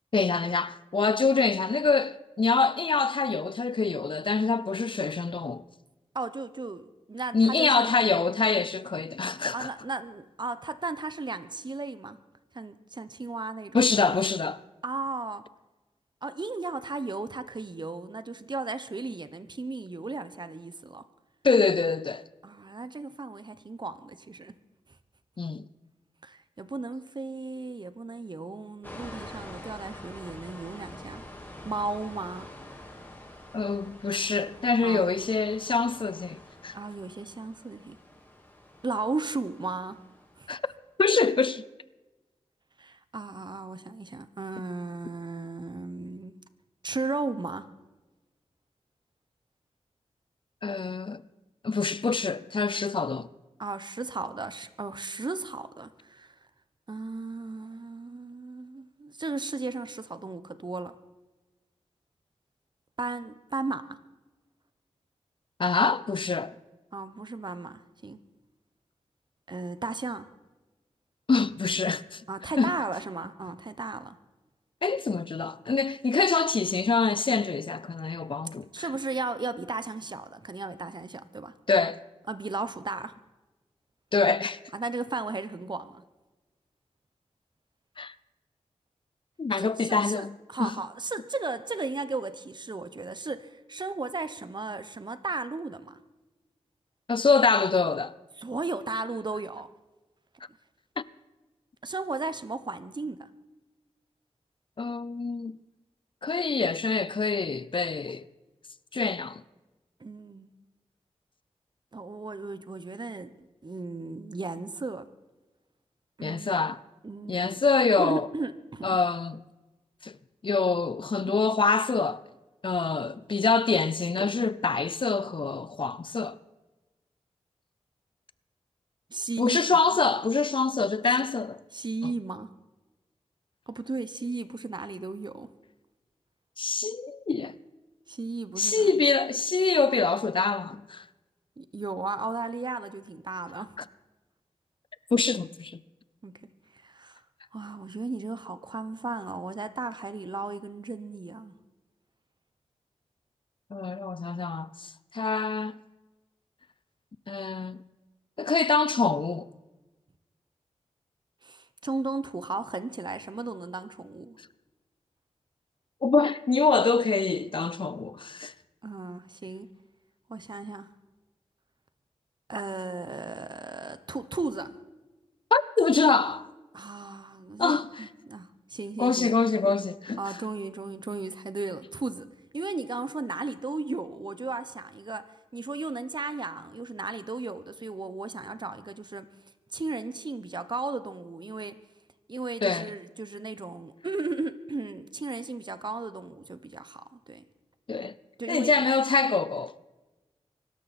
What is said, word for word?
等一下，等一下，我要纠正一下，那个你要硬要它游，它是可以游的，但是它不是水生动物。哦，就就那你硬要它就是它游，它也是可以的。啊，那那啊，它但它是两栖类吗？像像青蛙那种？不是的，不是的。哦哦，硬要它游，它可以游，那就是掉在水里也能拼命游两下的意思了。对对对对对。啊，那这个范围还挺广的，其实嗯，也不能飞，也不能游，陆地上的掉在水里也能游两下。猫吗？呃，不是，但是有一啊些相似性。啊，有些相似性。老鼠吗？不是不是。啊啊啊！我想一想，嗯，吃肉吗？呃，不是不吃，它是食草动物。啊，食草的，食哦，食草的，嗯，这个世界上食草动物可多了。斑斑马啊，不是。啊，不是斑马，行，呃，大象不是。啊，太大了是吗？啊，太大了，哎，你怎么知道？那你可以从体型上限制一下，可能有帮助。是不是要要比大象小的？肯定要比大象小，对吧？对啊，比老鼠大对。啊，那这个范围还是很广的。哪个比大象？是是，好好是这个这个应该给我个提示，我觉得是生活在什么什么大陆的嘛？呃，所有大陆都有的。所有大陆都有，生活在什么环境的？嗯，可以野生，也可以被圈养。嗯，我我我我觉得，嗯，颜色，颜色啊，嗯，颜色有，嗯，有很多花色，呃，比较典型的是白色和黄色。不是蜥蜴，双色，不是双色，是单色的。蜥蜴吗？哦，不对，蜥蜴不是哪里都有，蜥蜴，蜥蜴不是哪蜥蜴比蜥蜴有比老鼠大吗？有啊，澳大利亚的就挺大的。不是的，不是。OK，哇，我觉得你这个好宽泛哦，我在大海里捞一根针一样。呃，让我想想啊，它，嗯，它可以当宠物。中东土豪狠起来，什么都能当宠物。我不，你我都可以当宠物。嗯，行，我想想，呃，兔兔子怎么知道？啊，啊，啊，行行行，恭喜恭喜恭喜！啊，终于终于终于猜对了，兔子。因为你刚刚说哪里都有，我就要想一个，你说又能家养，又是哪里都有的，所以我我想要找一个就是亲人性比较高的动物，因为因为就对是就是那种亲人性比较高的动物就比较好，对，对，就因为那你竟然没有猜狗狗？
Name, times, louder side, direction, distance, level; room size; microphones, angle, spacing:
voice 1, 0.1-5.6 7.3-9.7 13.7-14.6 21.4-22.2 25.4-25.6 33.5-36.8 40.5-40.6 41.0-41.6 50.6-51.2 51.6-53.3 65.6-66.6 71.3-72.2 72.6-72.7 74.8-78.9 81.7-82.0 84.1-84.6 88.0-88.1 89.4-90.3 90.6-90.7 97.1-98.1 101.0-101.1 104.8-105.6 106.2-108.2 108.9-109.4 116.2-116.8 117.3-118.3 118.8-119.4 120.0-120.1 120.4-122.2 122.6-126.4 129.4-131.6 132.0-132.1 136.6-137.6 138.6-141.0 143.8-143.9 145.1-145.8 153.7-155.8 157.3-157.8 158.4-159.5 166.0-168.5 175.5-176.5 177.6-178.0 179.0-180.4 192.6-192.9 197.9-198.1 198.5-199.7, left 4 dB, 45° left, 0.6 m, -25 dB
voice 2, 6.1-7.9 9.5-12.2 12.5-13.8 14.8-15.4 16.2-21.0 22.4-24.5 26.2-31.2 31.6-32.5 34.8-35.1 36.7-38.0 38.8-40.0 40.4-40.5 42.8-46.4 46.8-47.7 53.6-56.3 56.9-61.0 63.0-64.0 66.9-68.2 69.5-70.3 72.3-74.2 78.7-81.5 82.3-83.1 84.7-86.0 89.6-96.0 98.4-99.7 101.8-103.3 110.0-110.5 111.9-115.1 116.2-116.6 117.0-117.6 118.0-119.0 121.2-121.4 129.1-129.6 131.7-132.5 133.7-135.5 138.1-138.9 141.6-143.7 146.2-146.4 146.7-147.2 147.5-151.5 161.4-164.4 168.8-169.7 170.3-170.9 172.5-174.7 176.7-179.3 180.2-182.3 182.5-189.3 189.7-191.7 192.3-197.5 198.4-198.7, right 3 dB, 40° right, 1.1 m, -35 dB
sound 1, 28.8-40.6, left 1 dB, 15° left, 3.8 m, -47 dB
23.5 x 12.5 x 4.4 m
wide cardioid pair, 65°, 11 cm